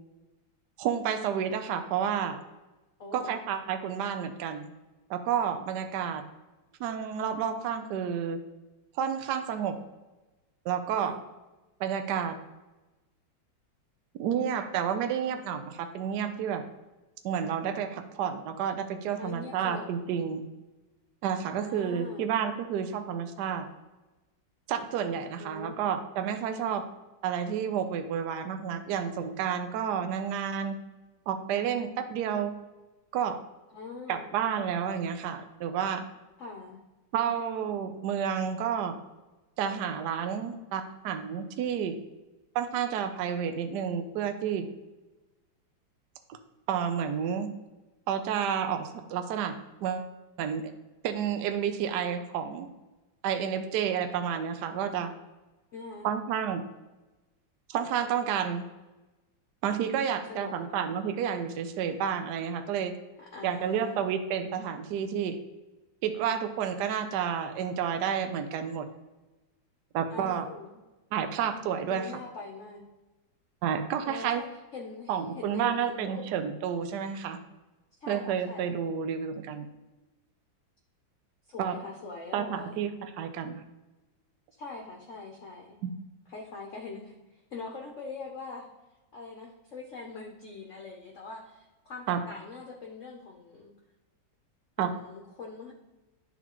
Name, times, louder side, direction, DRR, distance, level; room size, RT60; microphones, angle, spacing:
voice 1, 0.8-2.4 3.1-4.7 5.1-6.2 6.8-8.4 9.0-9.8 10.6-11.1 11.8-12.4 14.2-16.6 17.2-20.4 21.2-23.7 24.7-26.8 27.2-30.8 31.3-32.5 33.1-33.4 34.1-36.1 37.1-39.0 39.6-42.0 42.5-44.7 46.3-46.4 46.7-47.5 48.1-49.5 49.8-50.1 50.4-50.7 51.0-52.7 53.2-55.1 56.0-56.6 57.7-58.7 59.6-62.9 63.4-65.4 66.0-68.8 69.9-70.5 71.1-72.0 73.6-74.4 75.1-77.4 78.1-79.7 81.6-81.7 82.3-83.6 85.8-85.9 92.1-92.2 94.8-94.9, right 8 dB, 70° right, 7 dB, 1.1 m, -30 dB
voice 2, 3.0-3.4 10.9-11.2 19.2-19.9 21.6-22.4 25.4-25.8 33.7-34.3 36.4-36.8 55.7-56.1 60.3-60.8 63.3-64.0 70.1-70.7 71.8-72.8 74.0-74.5 74.7-76.3 78.0-78.7 81.5-82.8 84.6-85.8 86.3-88.7 89.1-93.7 94.8-95.7, left 3 dB, 55° left, 0 dB, 0.9 m, -42 dB
10.5 x 4.0 x 3.0 m, 1.1 s
omnidirectional pair, 2.1 m